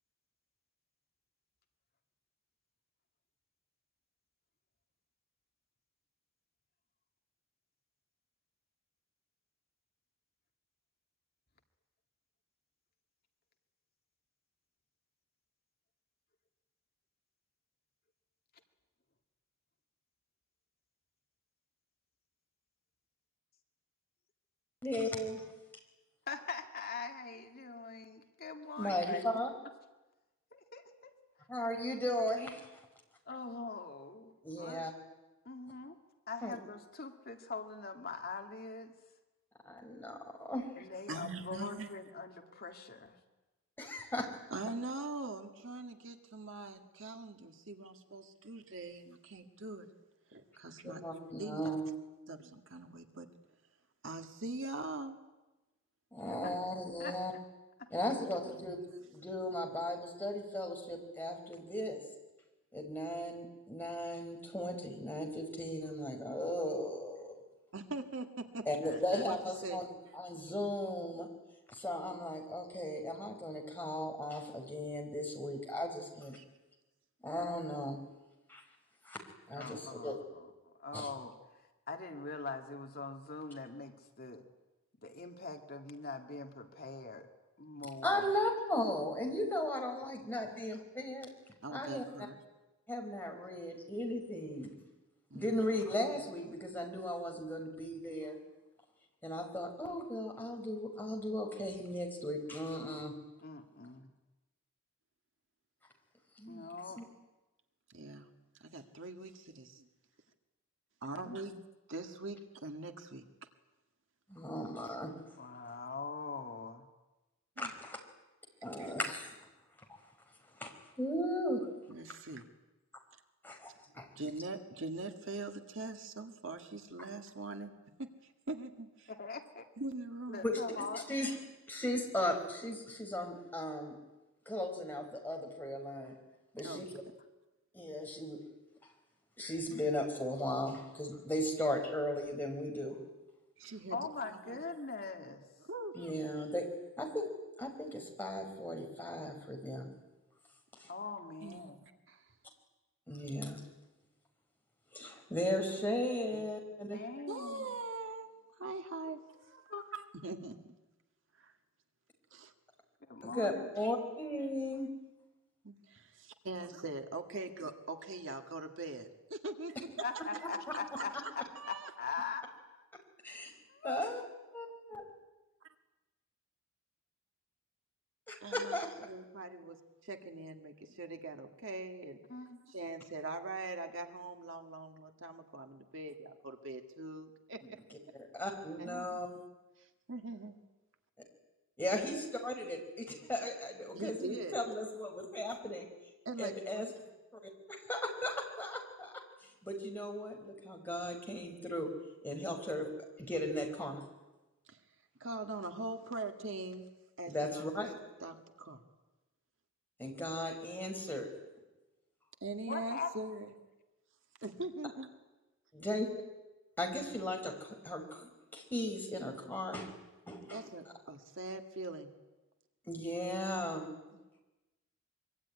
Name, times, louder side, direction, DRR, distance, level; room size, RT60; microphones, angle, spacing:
voice 1, 24.8-25.5 28.8-29.5 31.5-32.7 34.4-34.9 36.4-36.6 39.6-40.7 43.8-44.3 50.8-51.9 56.1-57.3 57.9-58.8 59.1-62.0 62.7-67.4 68.6-71.3 71.7-76.4 77.2-78.0 78.5-78.6 79.0-79.2 79.5-80.2 80.9-81.1 88.0-91.3 91.7-92.0 92.9-94.7 95.3-98.4 99.2-103.1 106.4-106.7 107.0-107.1 114.3-115.1 117.6-118.0 118.6-119.4 119.9-120.0 120.6-121.7 123.4-124.1 130.4-130.6 130.9-131.3 131.7-134.0 134.5-136.2 136.5-137.0 137.7-138.4 139.4-143.0 145.9-146.7 147.0-147.3 147.6-149.9 150.8-150.9 153.1-153.6 154.9-157.0 163.2-164.9 173.2-173.5 173.8-174.2 174.5-175.0 178.3-178.9 188.2-189.3 191.8-195.9 196.4-196.9 197.4-199.1 199.6-201.9 202.2-202.9 203.2-204.0 207.3-208.0 210.0-211.3 215.7-216.1 216.8-219.9 220.3-220.6 222.9-223.9, left 1 dB, 10° left, 1 dB, 4.8 m, -37 dB
voice 2, 26.3-29.4 30.5-31.1 33.3-34.8 35.5-36.0 36.3-38.9 40.8-43.2 56.4-56.5 57.0-57.2 57.8-57.9 68.8-69.2 79.6-81.3 81.9-84.4 85.0-87.3 87.6-88.3 90.4-90.5 103.4-104.1 106.5-107.0 111.2-111.6 115.4-116.9 129.1-129.7 130.3-131.0 143.9-145.4 150.9-151.8 156.3-156.5 156.9-157.8 159.7-159.9 163.1-164.1 170.0-171.2 171.7-172.9 173.7-174.1 182.3-182.7 212.7-213.1, left 4 dB, 45° left, 4 dB, 2.2 m, -42 dB
voice 3, 41.1-41.9 44.5-49.9 50.3-51.0 51.4-51.7 52.3-53.3 54.0-55.2 58.1-58.8 67.7-68.7 69.3-69.8 76.4-76.5 79.7-79.8 91.6-92.4 95.3-95.5 107.9-108.3 108.6-109.9 111.0-111.5 111.9-113.2 117.6-117.7 118.8-118.9 121.9-122.5 124.1-127.7 128.0-129.1 129.8-130.5 136.6-136.9 143.6-144.6 145.6-145.9 151.4-152.2 157.3-158.3 158.6-159.2 159.5-160.6 161.4-161.5 162.3-162.5 165.6-166.1 166.5-169.7 170.9-171.0 171.6-171.9 178.4-178.8 179.0-182.2 182.7-187.8 188.8-189.2 190.1-190.6 193.9-194.6 196.3-196.9 204.7-204.8 205.2-206.9 207.2-207.6 208.2-208.8 212.4-213.5 214.4-215.1 220.4-222.1 224.1-224.2, right 2 dB, 65° right, 6 dB, 2.0 m, -42 dB
25.0 x 23.5 x 9.7 m, 1.1 s
head